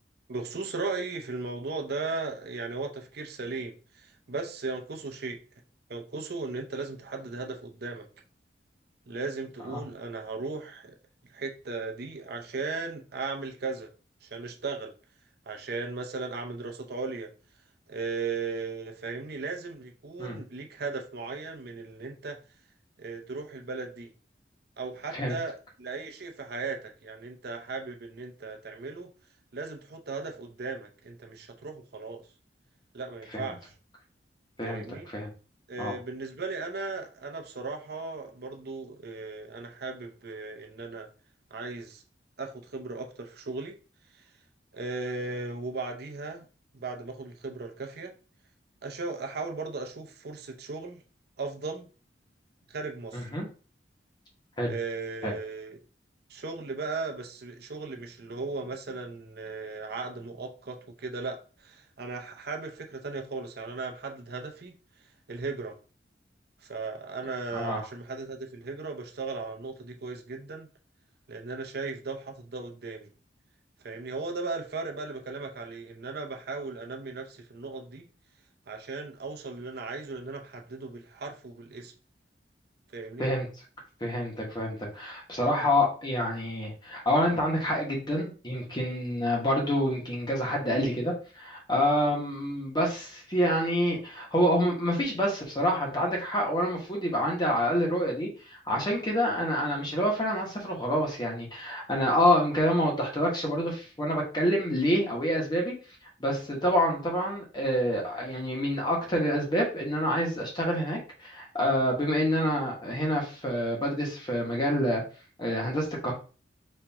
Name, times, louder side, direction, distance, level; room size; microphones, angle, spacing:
voice 1, 0.3-5.4 5.9-8.1 9.1-10.9 11.3-13.9 14.2-14.9 15.5-17.3 17.9-22.4 23.0-24.1 24.8-29.1 29.5-32.2 32.9-33.7 34.7-35.1 35.7-41.1 41.5-42.0 42.4-43.8 44.1-44.3 44.7-46.5 46.7-48.1 48.8-51.0 51.4-51.9 52.7-53.2 54.7-55.8 56.3-64.7 65.3-65.8 66.6-70.7 71.3-73.1 73.8-78.1 78.7-81.9 82.9-83.3, right 3 dB, 60° right, 0.7 m, -37 dB
voice 2, 34.6-35.3 35.8-35.9 53.1-53.5 54.6-54.7 55.2-55.3 67.5-67.8 83.2-83.5 84.0-105.7 106.2-115.0 115.4-116.1, equal, 25° left, 1.4 m, -27 dB
4.4 x 2.9 x 3.5 m
head